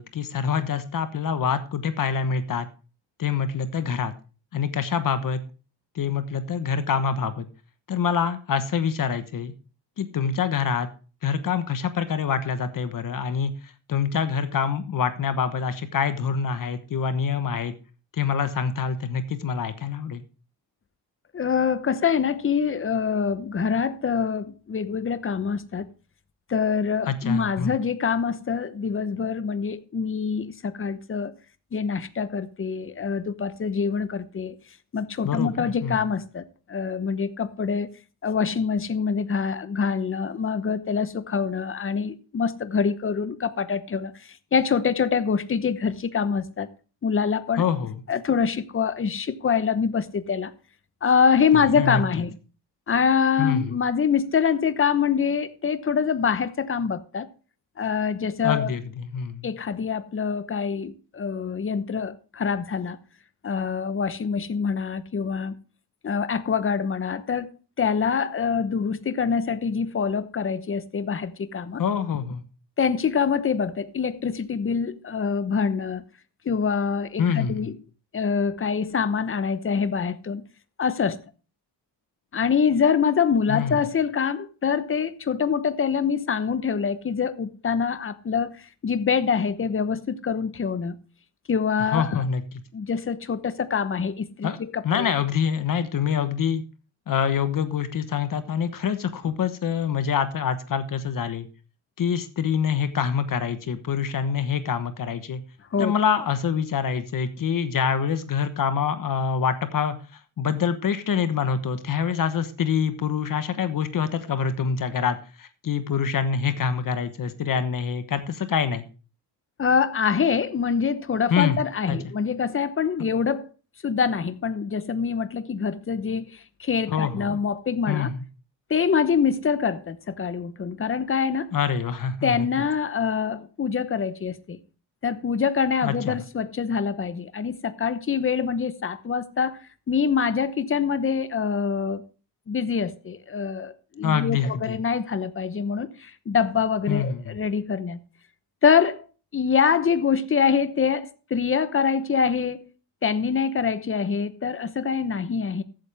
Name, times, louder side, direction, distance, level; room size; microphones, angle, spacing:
voice 1, 0.0-2.7 3.2-4.1 4.5-5.4 5.9-7.5 7.9-9.5 10.0-10.9 11.2-17.7 18.1-20.2 27.1-27.7 35.2-36.0 47.6-48.0 51.8-52.0 53.4-53.7 58.4-59.5 71.8-72.4 77.2-77.7 83.5-83.8 91.9-92.6 94.4-94.6 94.8-96.6 97.1-101.5 102.0-105.4 105.8-110.0 110.4-118.9 121.3-121.6 121.9-122.0 126.9-127.4 127.9-128.2 131.5-132.5 135.8-136.2 144.0-144.8 146.9-147.4, left 7 dB, 50° left, 1.2 m, -26 dB
voice 2, 21.3-25.9 26.5-31.3 31.7-34.6 34.9-37.9 38.2-44.1 44.5-46.7 47.0-47.6 48.1-50.5 51.0-52.4 52.9-57.3 57.8-58.7 59.4-63.0 63.4-65.5 66.0-67.5 67.8-71.8 72.8-76.0 76.5-77.7 78.1-80.4 80.8-81.2 82.3-88.5 88.8-90.9 91.5-92.2 92.7-95.1 105.7-105.9 119.6-123.5 123.8-128.1 128.7-131.5 132.2-134.6 135.0-139.6 139.9-142.0 142.5-148.0 148.6-149.0 149.3-152.6 153.0-155.6, left 6 dB, 30° left, 0.9 m, -25 dB
14.5 x 8.8 x 3.4 m
cardioid pair, 130°, 41 cm